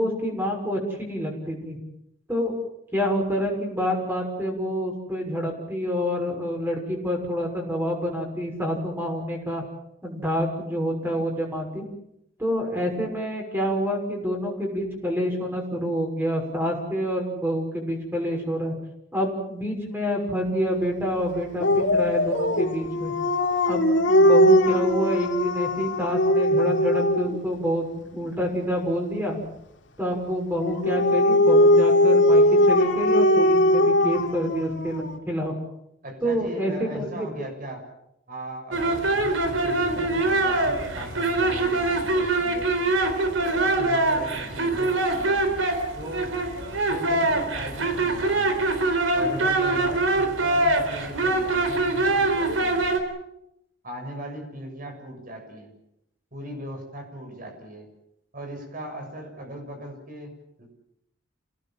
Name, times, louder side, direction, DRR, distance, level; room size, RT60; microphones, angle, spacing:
voice 1, 0.0-1.8 2.3-2.5 2.9-9.6 10.0-11.9 12.4-18.7 19.1-23.1 23.7-27.9 28.1-29.4 30.0-35.5 36.2-37.1 39.9-40.1, equal, 10° right, 1 dB, 6.2 m, -27 dB
Dog, 21.6-27.4 30.6-35.2, left 1 dB, 65° left, 3.1 m, -20 dB
voice 2, 36.0-37.8 38.3-42.7 43.5-45.5 46.0-46.3 46.9-48.6 49.1-52.7 53.8-55.7 56.3-57.9 58.3-60.3 60.6-60.7, right 1 dB, 45° right, 3 dB, 7.1 m, -38 dB
sound 1, 38.7-53.0, right 2 dB, 85° right, 4.0 m, -24 dB
28.5 x 18.0 x 7.6 m, 0.81 s
head